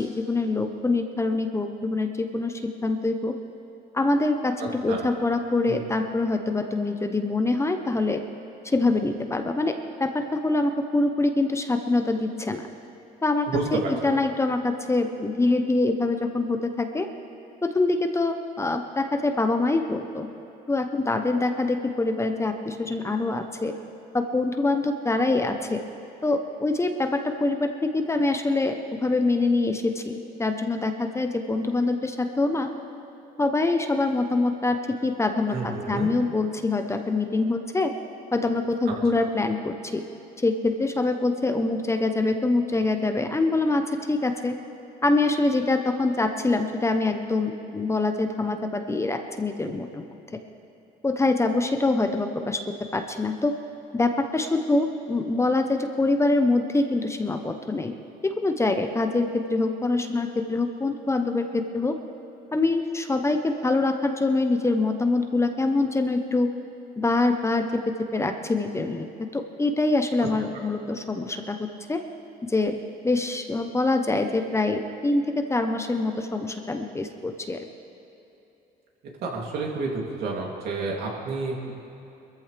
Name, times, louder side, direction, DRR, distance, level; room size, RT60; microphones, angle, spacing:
voice 1, 0.0-3.3 3.9-4.5 4.8-8.2 8.6-9.7 10.0-12.7 13.2-17.1 17.7-20.3 20.7-23.7 24.1-25.8 26.2-32.7 33.4-34.8 35.0-37.9 38.3-40.0 40.4-44.6 45.0-50.1 51.0-52.6 52.9-53.5 53.9-57.9 58.2-61.9 62.5-66.5 67.0-67.7 68.1-69.1 69.3-72.0 72.5-72.8 73.0-77.7, left 2 dB, 15° left, 6 dB, 0.8 m, -25 dB
voice 2, 4.6-5.0 5.7-5.8 13.5-13.6 35.5-36.1 38.9-39.0 79.2-79.9 80.2-81.8, right 4 dB, 70° right, -2 dB, 2.9 m, -30 dB
22.5 x 14.0 x 3.4 m, 2.9 s
cardioid pair, 110°, 17 cm